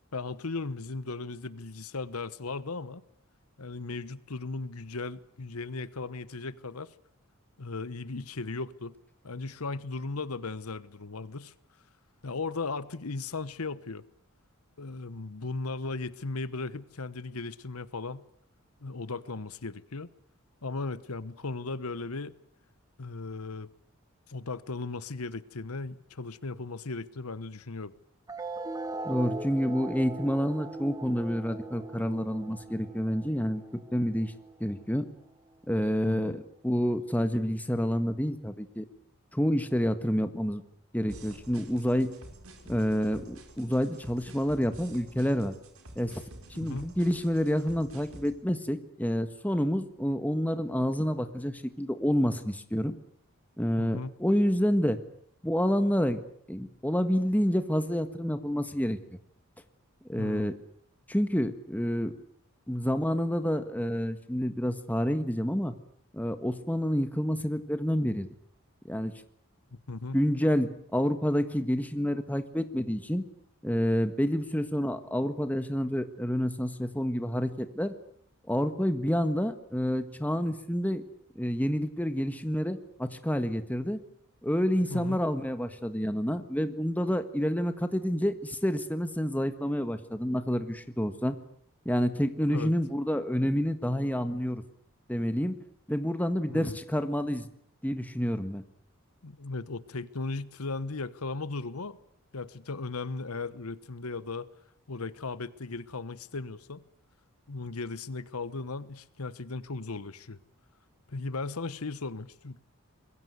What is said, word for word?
Ben hatırlıyorum bizim dönemimizde bilgisayar dersi vardı ama yani mevcut durumun güncel güncelini yakalamaya yetecek kadar e, iyi bir içeriği yoktu. Bence şu anki durumda da benzer bir durum vardır. Ya orada artık insan şey yapıyor. e, Bunlarla yetinmeyi bırakıp kendini geliştirmeye falan e, odaklanması gerekiyor. Ama evet yani bu konuda böyle bir e, odaklanılması gerektiğine, çalışma yapılması gerektiğini ben de düşünüyorum. Doğru. Çünkü bu eğitim alanında çoğu konuda böyle radikal kararlar alınması gerekiyor bence. Yani kökten bir değişiklik gerekiyor. Ee, bu sadece bilgisayar alanında değil tabii ki. Çoğu işlere yatırım yapmamız gerekiyor. Şimdi uzay e, uzayda çalışmalar yapan ülkeler var. E, Hı Şimdi hı. bu gelişmeleri yakından takip etmezsek e, sonumuz e, onların ağzına bakacak şekilde olmasını istiyorum. Hı E, hı. O yüzden de bu alanlara e, olabildiğince fazla yatırım yapılması gerekiyor. Hı E, Çünkü e, zamanında da e, şimdi biraz tarihe gideceğim ama e, Osmanlı'nın yıkılma sebeplerinden biriydi. Yani hı. Hı. güncel Avrupa'daki gelişimleri takip etmediği için e, belli bir süre sonra Avrupa'da yaşanan Rö- Rönesans, reform gibi hareketler Avrupa'yı bir anda e, çağın üstünde e, yenilikleri, gelişimleri açık hale getirdi. Öyle Hı insanlar hı. almaya başladı yanına ve bunda da ilerleme kat edince ister istemez sen zayıflamaya başladın ne kadar güçlü de olsa. Yani teknolojinin Evet. burada önemini daha iyi anlıyoruz demeliyim ve buradan da bir Hı ders hı. çıkarmalıyız diye düşünüyorum ben. Evet, o teknolojik trendi yakalama durumu gerçekten önemli eğer üretimde ya da o rekabette geri kalmak istemiyorsan. Bunun gerisinde kaldığın an iş gerçekten çok zorlaşıyor. Peki ben sana şeyi sormak istiyorum.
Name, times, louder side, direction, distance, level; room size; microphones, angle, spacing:
voice 1, 0.1-3.0 3.6-6.9 7.6-9.0 9.2-11.5 12.2-14.0 14.8-18.2 18.8-20.1 20.6-22.3 23.0-23.7 24.3-27.9 36.0-36.4 46.5-46.9 53.8-54.1 60.2-60.5 69.9-70.2 84.9-85.2 92.5-92.7 96.5-96.8 99.2-102.0 102.3-104.5 104.9-106.8 107.5-110.4 111.1-112.6, left 3 dB, 85° left, 1.1 m, -37 dB
sound 1, 28.3-35.3, right 3 dB, 15° right, 1.6 m, -40 dB
voice 2, 29.0-33.6 33.9-34.3 34.6-35.0 35.7-38.8 39.3-40.6 40.9-42.1 42.7-45.5 45.9-46.2 46.5-52.9 53.6-55.0 55.4-56.2 56.5-59.0 60.1-60.5 61.1-62.1 62.7-65.7 66.1-68.3 68.9-69.1 70.1-73.2 73.6-77.9 78.5-81.0 81.3-84.0 84.4-91.4 91.8-94.6 95.1-95.6 95.9-97.5 97.8-98.6, equal, 5° left, 1.5 m, -28 dB
sound 2, 41.1-48.4, right 1 dB, 75° right, 5.0 m, -50 dB
25.5 x 22.0 x 8.1 m
head